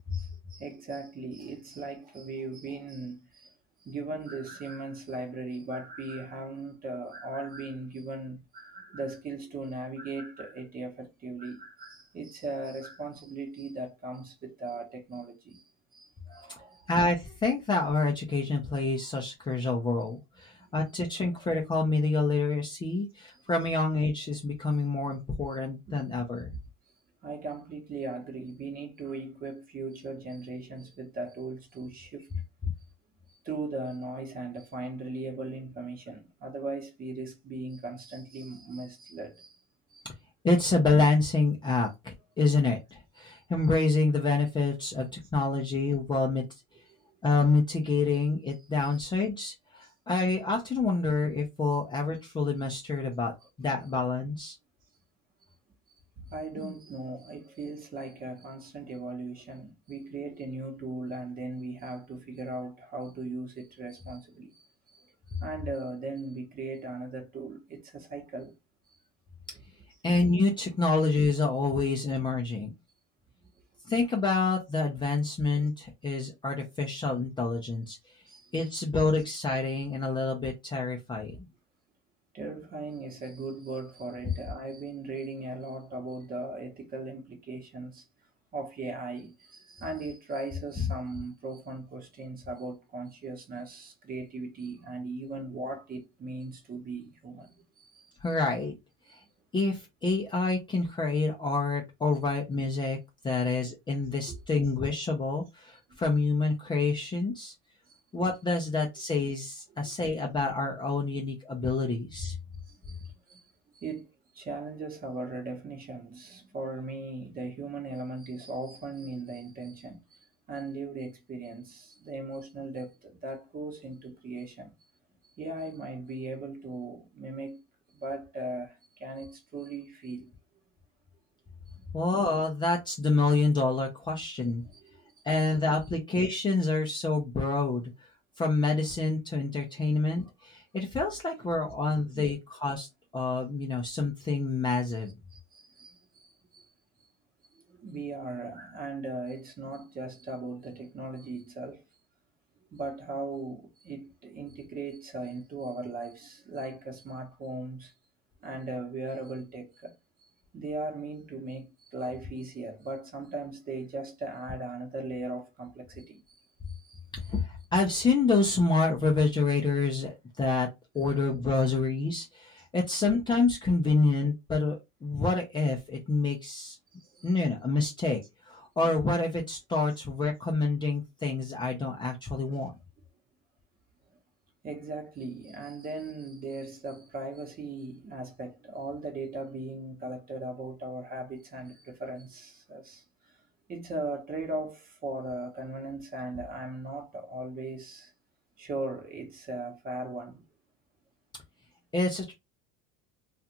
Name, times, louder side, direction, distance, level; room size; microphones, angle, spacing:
voice 1, 0.0-3.5 3.8-16.9 20.6-20.7 21.2-21.4 25.5-25.6 25.9-26.1 27.2-32.3 33.3-39.6 39.9-40.0 48.8-49.0 56.3-68.5 78.3-78.7 82.3-88.0 88.5-98.1 99.1-99.2 104.3-104.4 107.9-108.0 112.7-113.4 113.7-114.1 114.3-124.7 125.4-127.6 127.9-130.3 131.7-131.9 134.6-135.1 142.1-142.3 145.3-146.7 147.5-151.8 152.7-157.9 158.4-159.9 160.5-166.4 166.7-167.3 171.0-171.1 177.0-177.3 182.5-182.6 184.6-193.0 193.7-198.1 198.6-200.4, right 2 dB, 30° right, 0.9 m, -38 dB
voice 2, 16.9-26.5 40.4-46.4 47.2-53.3 53.6-54.6 56.6-56.7 69.5-69.6 70.0-72.7 73.9-78.0 78.5-81.5 98.2-98.7 99.5-103.0 103.2-107.5 108.1-112.4 131.9-134.6 135.2-137.9 138.4-142.9 143.1-145.1 167.1-170.7 170.9-176.8 177.2-182.7 201.9-202.3, left 3 dB, 15° left, 0.5 m, -28 dB
2.4 x 2.4 x 2.8 m
supercardioid pair, 110°, 30 cm